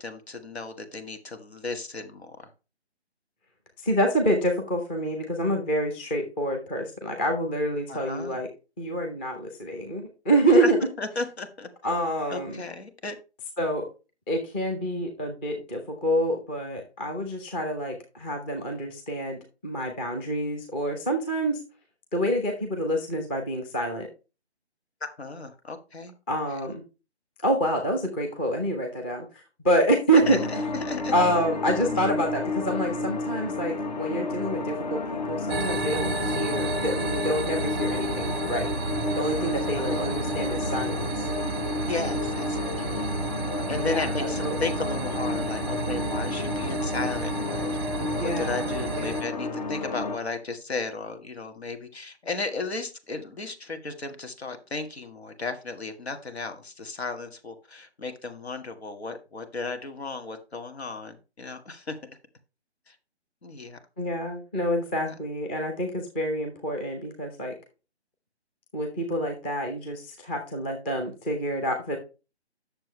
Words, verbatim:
them to know that they need to listen more? See, that's a bit difficult for me because I'm a very straightforward person. Like, I will literally tell you, Uh-huh. like, "You are not listening." Um, Okay. Eh, so it can be a bit difficult, but I would just try to, like, have them understand my boundaries, or sometimes the way to get people to listen is by being silent. uh-huh. Okay, okay. Um Oh, wow, that was a great quote. I need to write that down. But, um, I just thought about that because I'm like, sometimes, like, when you're dealing with difficult people, sometimes they don't hear the they'll never hear anything, right? The only thing that they'll understand is silence. Yes, that's so true. And then that Yeah, makes them so think a little harder, like, "Okay, why is she being silent? What what did I yeah, do? Maybe I need to think about what I just said," or, you know, maybe and it at least it at least triggers them to start thinking more, definitely, if nothing else. The silence will make them wonder, "Well, what what did I do wrong? What's going on?" You know? Yeah, yeah, no, yeah. exactly, and I think it's very important because, like, with people like that, you just have to let them figure it out for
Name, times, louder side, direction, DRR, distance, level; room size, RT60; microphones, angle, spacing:
voice 1, 0.0-2.5 7.9-8.4 10.6-10.7 11.0-11.7 12.3-13.2 25.0-26.1 26.7-26.8 30.1-31.1 31.9-32.0 39.7-40.0 41.8-43.1 43.7-47.8 48.2-61.9 62.9-63.0 63.4-63.8 65.0-65.1, left 3 dB, 70° left, 7 dB, 1.8 m, -34 dB
voice 2, 3.8-8.5 8.8-10.8 11.8-12.6 13.6-13.9 14.3-21.6 22.1-24.1 26.3-26.8 27.4-30.4 31.1-38.7 39.1-41.3 43.8-44.5 48.0-49.2 64.0-67.6 68.7-72.0, right 1 dB, 10° left, 1 dB, 0.7 m, -27 dB
sound 1, 30.2-50.2, left 3 dB, 40° left, 1.1 m, -31 dB
sound 2, 35.5-49.2, right 4 dB, 25° right, 0.7 m, -32 dB
9.0 x 6.8 x 3.2 m, 0.31 s
figure-of-eight pair, 145°, 33 cm